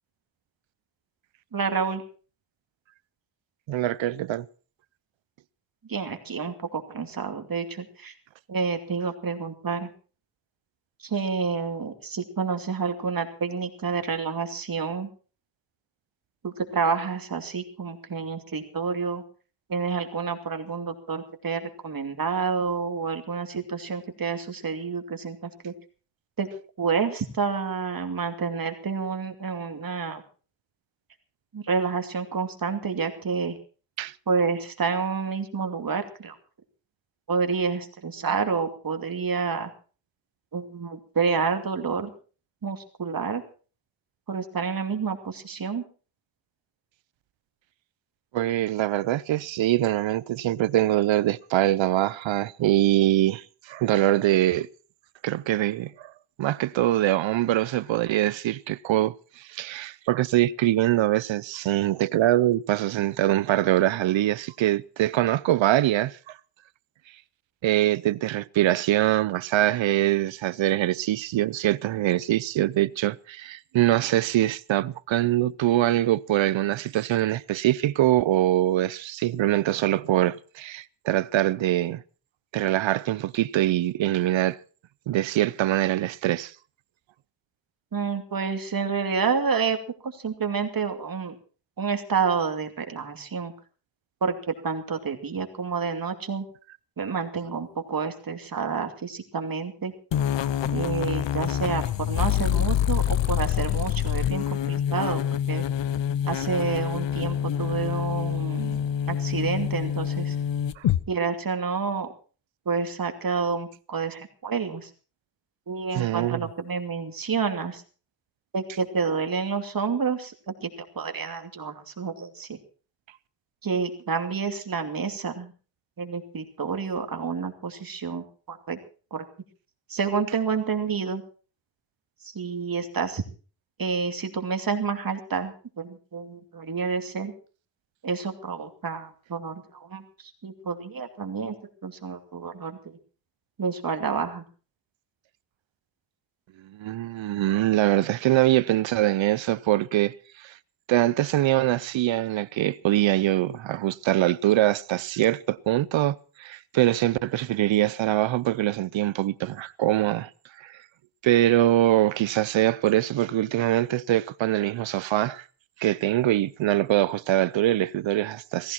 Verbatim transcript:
Hola Raúl, Hola Raquel, ¿qué tal? bien aquí un poco cansado. De hecho, eh, te iba a preguntar que si conoces alguna técnica de relajación, tú que trabajas así como que en escritorio, ¿tienes alguna por algún doctor que te haya recomendado o alguna situación que te haya sucedido que sientas que te cuesta mantenerte en, un- en una relajación constante, ya que pues estar en un mismo lugar, creo? Podría estresar o podría mm, crear dolor muscular por estar en la misma posición. Pues la verdad es que sí, normalmente siempre tengo dolor de espalda baja y dolor de, creo que de, más que todo de hombro se podría decir que codo, porque estoy escribiendo a veces en teclado y paso sentado un par de horas al día, así que te conozco varias, eh, desde respiración, masajes, hacer ejercicios, ciertos ejercicios, de hecho. No sé si estás buscando tú algo por alguna situación en específico o es simplemente solo por tratar de, de relajarte un poquito y eliminar de cierta manera el estrés. Mm, Pues en realidad eh, busco simplemente un, un estado de relajación, porque tanto de día como de noche me mantengo un poco estresada físicamente, eh, ya sea por no hacer mucho o por hacer mucho. Es bien complicado porque hace un tiempo tuve un accidente, entonces quieras o no, pues ha quedado un poco de secuelas. Y en cuanto a lo Mm, que me mencionas, de que te duelen los hombros, aquí te podría dar yo una sugerencia, que cambies la mesa, el escritorio a una posición correcta, porque según tengo entendido, si estás, eh, si tu mesa es más alta de lo que debería de ser, eso provoca dolor de hombros y podría también estar causando tu dolor de, de espalda baja. mm, la verdad es que no había pensado en eso porque te- antes tenía una silla en la que podía yo ajustar la altura hasta cierto punto, pero siempre preferiría estar abajo porque lo sentía un poquito más cómodo. Pero quizás sea por eso, porque últimamente estoy ocupando el mismo sofá que tengo y no lo puedo ajustar a la altura y el escritorio es hasta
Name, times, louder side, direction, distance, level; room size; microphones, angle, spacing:
voice 1, 1.5-2.0 5.8-8.1 8.5-9.9 11.0-15.1 16.4-19.2 19.7-25.7 26.4-26.5 26.8-30.2 31.5-33.6 34.3-36.4 37.3-39.7 40.5-42.1 42.6-43.4 44.3-45.8 87.9-89.8 90.0-91.4 91.8-93.5 94.2-96.5 97.0-99.9 100.6-105.2 105.5-105.6 106.3-108.8 109.1-110.4 111.1-112.1 112.7-114.9 115.7-117.8 118.5-122.6 123.6-125.5 126.0-128.8 129.1-129.2 129.9-131.2 132.2-133.2 133.8-137.3 138.0-141.5 141.8-143.0 143.6-144.4, right 5 dB, 50° right, 2.6 m, -29 dB
voice 2, 3.7-4.5 34.0-34.1 48.3-54.7 55.2-56.1 56.4-66.4 67.6-82.0 82.5-84.6 85.1-86.5 110.8-110.9 115.9-116.4 146.7-150.5 150.9-160.3 160.6-160.8 161.2-165.4 165.8-168.7, right 14 dB, 90° right, 0.7 m, -23 dB
sound 1, 100.1-111.0, left 10 dB, 70° left, 0.8 m, -26 dB
18.0 x 15.0 x 4.4 m
wide cardioid pair, 100°, 45 cm